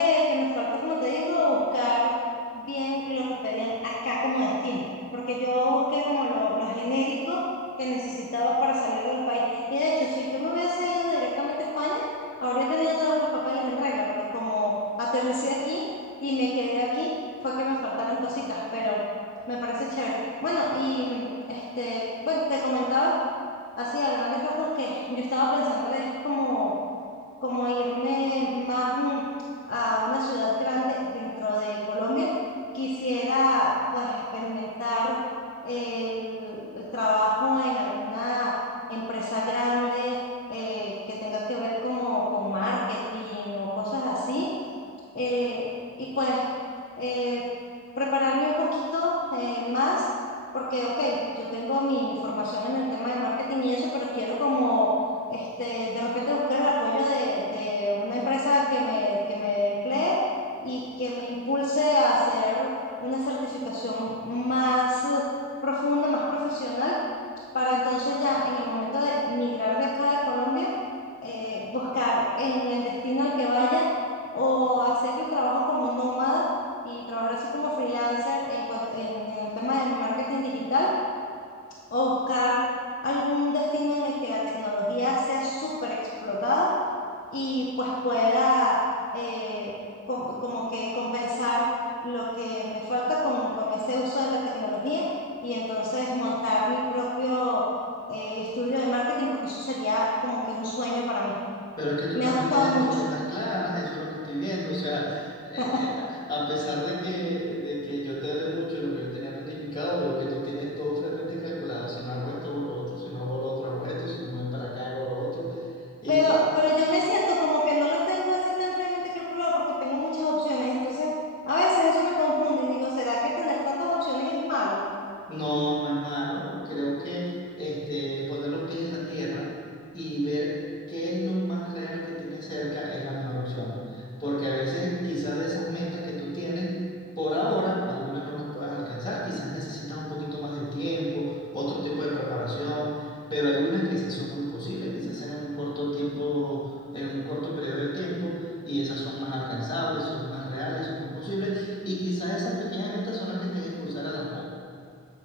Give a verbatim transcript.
que nosotros, como te digo, buscar bien lo que pedían acá como destino, porque yo busqué como lo, lo genérico que necesitaba para salir del país. Y de hecho, si yo me hubiese ido directamente a España, ahora tenía todos los papeles en regla, porque como aterricé aquí y me quedé aquí, fue que me faltaron cositas, pero me parece chévere. Bueno, y este, bueno, te comentaba así a grandes rasgos que yo estaba pensando es como, como irme más a una ciudad grande dentro de Colombia. Quisiera pues experimentar el, el trabajo en alguna empresa grande eh, que tenga que ver como con marketing o cosas así, eh, y pues eh, prepararme un poquito eh, más, porque ok, yo tengo mi formación en el tema de marketing y eso, pero quiero como este, de repente buscar el apoyo de, de una empresa que me, que me emplee y que me impulse a hacer una certificación más profunda, más profesional, para entonces ya en el momento de migrar de acá de Colombia, eh, buscar en el destino al que vaya o hacer el trabajo como nómada y trabajar así como freelancer en, en, en el tema del marketing digital, o buscar algún destino en el que la tecnología sea súper explotada y pues pueda eh, como, como que compensar lo que me falta con, con ese uso de la tecnología y entonces montar mi propio eh, estudio de marketing, porque eso sería como que un sueño para mí. Pero que me ha gustado mucho. Claro, eso es lo que estoy viendo, o sea, eh, a pesar de que, de que yo te hablé mucho de lo que yo tenía planificado, pero que tú tienes todo realmente calculado, si no hago esto, hago lo otro, si no hago lo otro, hago esto, si no voy para acá, hago lo otro. Y pero, pero yo me siento como que no lo tengo así tan realmente calculado porque tengo muchas opciones, entonces a veces eso me confunde y digo, ¿será que tener tantas opciones es malo? No, no es malo, creo que este, poner los pies en la tierra y ver qué es lo más real que tienes cerca es la mejor opción, porque a veces quizás de esas metas que tú tienes, por ahora, algunas no las puedas alcanzar, quizás necesitas un poquito más de tiempo, otro tipo de preparación, pero algunas quizás son muy posibles, quizás en un corto tiempo, en un corto periodo de tiempo, y esas son más alcanzables, son más reales, son más posibles, y quizás esas pequeñas metas son las que te impulsar a la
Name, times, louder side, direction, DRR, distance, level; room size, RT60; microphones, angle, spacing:
voice 1, 0.0-2.1 2.6-4.8 5.1-7.4 7.8-12.0 12.4-15.9 16.2-17.1 17.4-19.0 19.5-20.2 20.4-23.1 23.8-26.7 27.4-29.2 29.7-32.3 32.7-35.2 35.6-38.5 38.9-40.2 40.5-44.5 45.1-45.7 46.0-46.4 47.0-47.5 48.0-50.0 50.5-54.9 55.3-60.2 60.6-62.7 63.0-65.2 65.6-66.9 67.5-70.7 71.2-73.9 74.3-76.5 76.8-80.9 81.9-82.6 83.0-86.7 87.3-88.8 89.1-89.7 90.1-91.7 92.0-95.0 95.4-97.6 98.1-101.3 102.1-102.9 105.6-105.8 116.1-121.1 121.5-124.8, left 1 dB, 45° left, -5 dB, 0.8 m, -26 dB
voice 2, 101.8-115.6 116.0-116.4 125.3-129.5 129.9-130.6 130.9-136.8 137.1-154.4, equal, 25° left, -4 dB, 1.7 m, -30 dB
7.5 x 4.5 x 5.9 m, 2.3 s
head